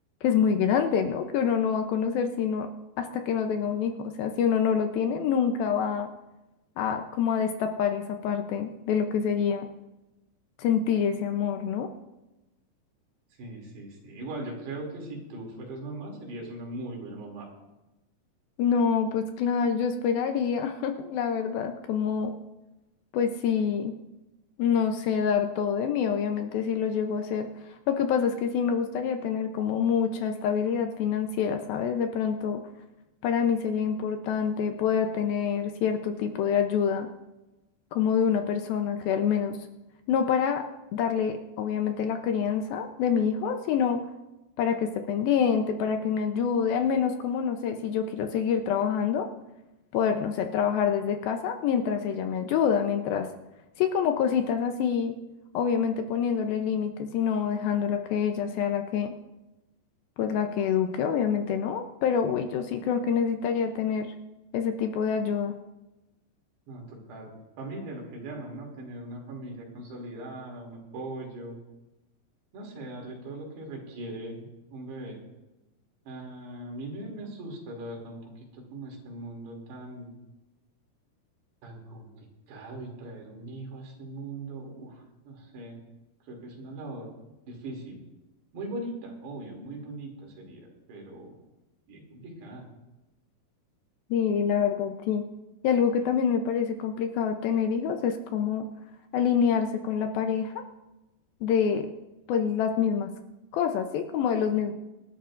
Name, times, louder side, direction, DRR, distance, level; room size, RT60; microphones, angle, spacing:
voice 1, 0.2-2.7 3.0-3.9 4.2-6.1 6.8-9.7 10.6-11.9 18.6-22.3 23.1-23.9 24.6-32.6 33.2-37.1 37.9-39.6 40.1-40.6 40.9-44.0 44.6-49.3 49.9-53.3 53.8-55.1 55.5-59.1 60.2-64.2 64.5-65.5 94.1-95.2 95.6-98.7 99.1-100.5 101.4-101.9 102.3-103.1 103.5-104.7, left 7 dB, 75° left, 6 dB, 2.3 m, -26 dB
voice 2, 13.4-17.5 66.7-71.6 72.5-75.2 76.1-80.1 81.6-85.8 86.2-87.1 87.4-88.0 88.5-91.4 91.9-92.7, right 2 dB, 85° right, -1 dB, 4.9 m, -40 dB
25.5 x 11.5 x 2.5 m, 1.0 s
omnidirectional pair, 4.7 m